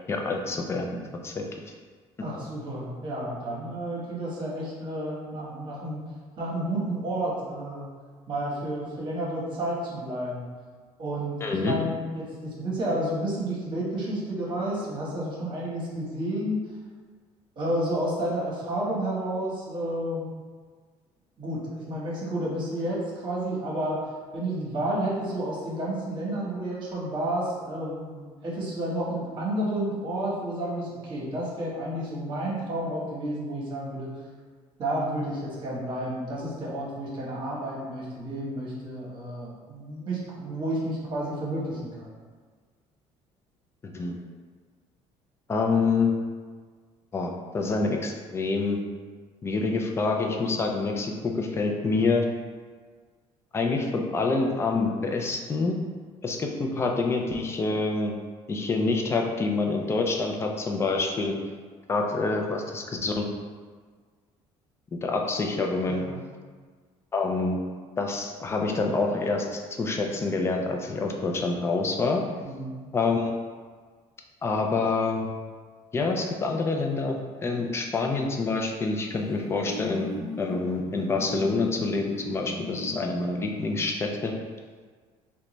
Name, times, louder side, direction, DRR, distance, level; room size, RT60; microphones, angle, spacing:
voice 1, 0.1-1.4 11.4-11.7 43.8-44.2 45.5-46.1 47.1-48.8 49.4-52.3 53.5-55.8 56.2-58.1 58.5-61.3 61.9-63.2 65.0-66.0 67.1-67.6 68.0-72.2 72.9-73.3 74.4-75.3 75.9-80.1 80.4-84.3, left 3 dB, 20° left, 2 dB, 0.4 m, -27 dB
voice 2, 2.2-6.1 6.4-7.9 8.3-10.4 11.0-16.6 17.6-20.3 21.4-24.0 24.3-34.1 34.8-42.1 65.9-66.2 72.4-72.8, right 1 dB, 40° right, -5 dB, 1.0 m, -31 dB
sound 1, 79.1-84.0, left 2 dB, 80° left, 0.6 m, -38 dB
3.8 x 2.2 x 3.0 m, 1.5 s
cardioid pair, 140°, 12 cm